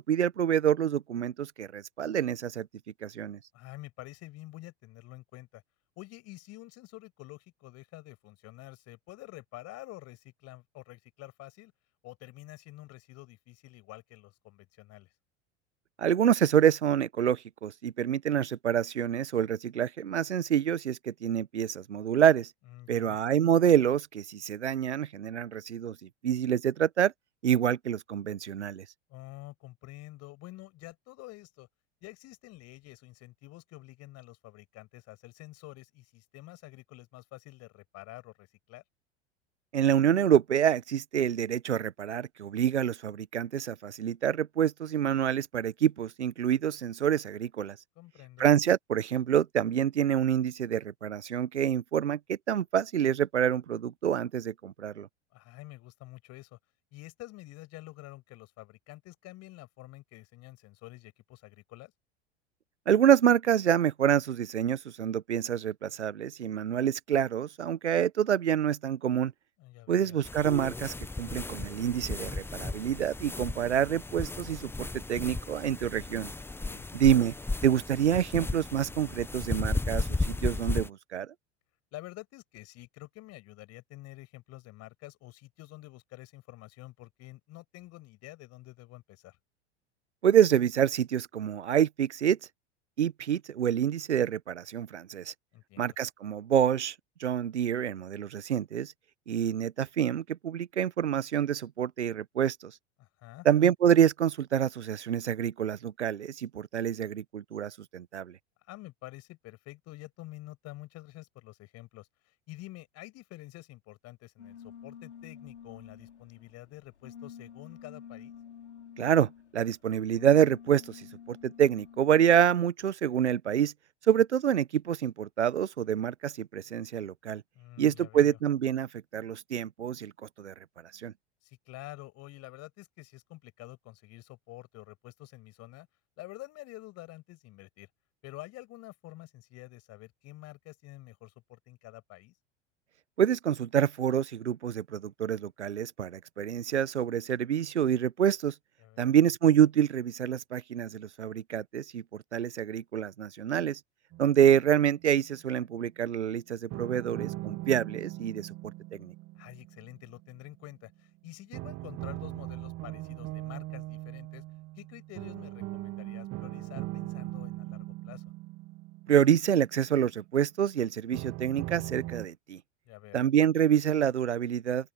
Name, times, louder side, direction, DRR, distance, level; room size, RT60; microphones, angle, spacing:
voice 1, 0.0-2.7 3.0-3.4 16.0-22.5 22.9-26.0 26.2-27.1 27.4-28.8 39.7-47.8 48.4-55.1 62.9-69.3 69.9-76.3 76.9-77.3 77.6-81.3 90.2-92.4 93.0-95.3 95.8-96.9 97.2-98.9 99.3-102.7 103.4-108.4 119.0-123.7 124.1-127.4 127.8-130.1 130.4-130.5 131.0-131.1 143.2-148.5 149.0-153.8 154.2-159.1 169.1-172.6 173.1-174.9, right 9 dB, 85° right, 1.1 m, -27 dB
voice 2, 3.5-5.6 6.0-11.7 12.0-15.1 22.7-23.2 29.1-31.7 32.0-38.8 48.0-48.5 55.3-56.6 56.9-61.9 69.6-70.2 76.6-76.9 81.9-89.4 95.5-95.9 103.0-103.5 108.7-112.1 112.5-118.4 127.5-128.4 131.4-135.9 136.2-137.9 138.2-142.3 148.8-149.2 159.3-164.4 164.8-168.2 172.9-173.2, left 18 dB, 50° left, 7.6 m, -48 dB
sound 1, 70.2-80.9, left 2 dB, 5° left, 0.9 m, -35 dB
sound 2, 114.4-122.6, left 8 dB, 85° left, 4.0 m, -49 dB
sound 3, 155.3-155.4 156.7-160.7 161.5-170.3 171.1-172.3, right 19 dB, 45° right, 2.0 m, -40 dB
open air
hypercardioid pair, 85°, 34 cm